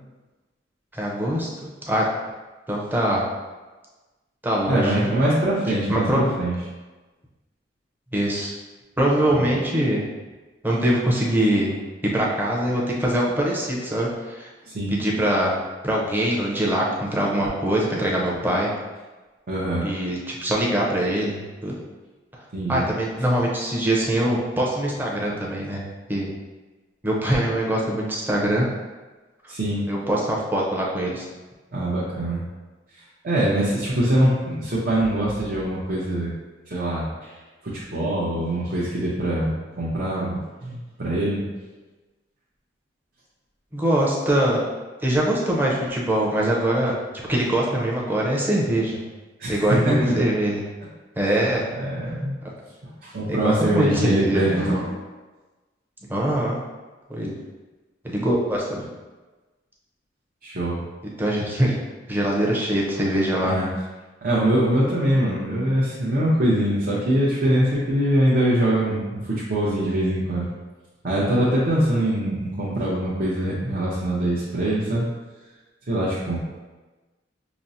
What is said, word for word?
É agosto? Ah, então tá. Tá É, longe. mas mais pra frente, Mas mais pra pro... frente. Isso. Provavelmente eu não devo conseguir ir pra casa e eu vou ter que fazer algo parecido, sabe? Pedir Sim. pra, pra alguém de lá comprar alguma coisa pra entregar meu pai. Aham, E, tipo, só ligar pra ele. Tudo. Ah, entendi. também, normalmente esses dias assim eu posto no Instagram também, né? E meu pai e minha mãe gostam muito do Instagram. Eu Sim. posto uma foto lá com eles. Ah, bacana. É, mas se tipo, você não, seu pai não gosta de alguma coisa, sei lá, futebol, alguma coisa que dê pra comprar pra ele? Gosta. Ele já gostou mais de futebol, mas agora, tipo, o que ele gosta mesmo agora é cerveja. Ele gosta de beber cerveja. É, É, ele comprar uma gosta muito de cervejinha ali pra cerveja. ele, então. Ah, ele, ele gosta. Show. Então a gente geladeira cheia de cerveja lá. Ah, é, o meu, o meu também, mano. Eu, é assim, a mesma coisinha, só que a diferença é que ele ainda joga um um futebolzinho de vez em quando. Ah, eu tava até pensando em comprar alguma coisa relacionada a isso pra ele, sabe? Sei lá, tipo,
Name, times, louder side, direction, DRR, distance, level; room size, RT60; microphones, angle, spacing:
voice 1, 0.9-2.1 2.7-3.2 4.4-5.0 5.9-6.3 8.1-8.5 9.0-10.0 10.6-11.7 12.0-14.5 14.9-18.7 19.8-21.7 22.3-22.4 22.7-25.8 26.1-26.3 27.0-28.7 29.9-31.3 43.7-44.6 45.0-49.0 49.5-50.6 51.2-51.7 53.3-54.4 56.1-56.6 57.1-57.3 58.0-58.9 61.2-61.8 62.1-63.6, right 1 dB, 10° right, -4 dB, 0.6 m, -23 dB
voice 2, 4.7-6.6 9.4-9.5 14.6-14.9 19.5-19.9 22.5-22.8 29.5-29.8 31.7-32.4 32.9-36.3 36.7-37.3 37.6-41.4 49.4-50.2 51.7-52.4 52.8-55.0 60.4-60.8 63.4-63.7 64.2-70.5 71.0-75.1 75.9-76.4, right 1 dB, 50° right, -7 dB, 0.7 m, -23 dB
5.9 x 2.0 x 2.7 m, 1.2 s
head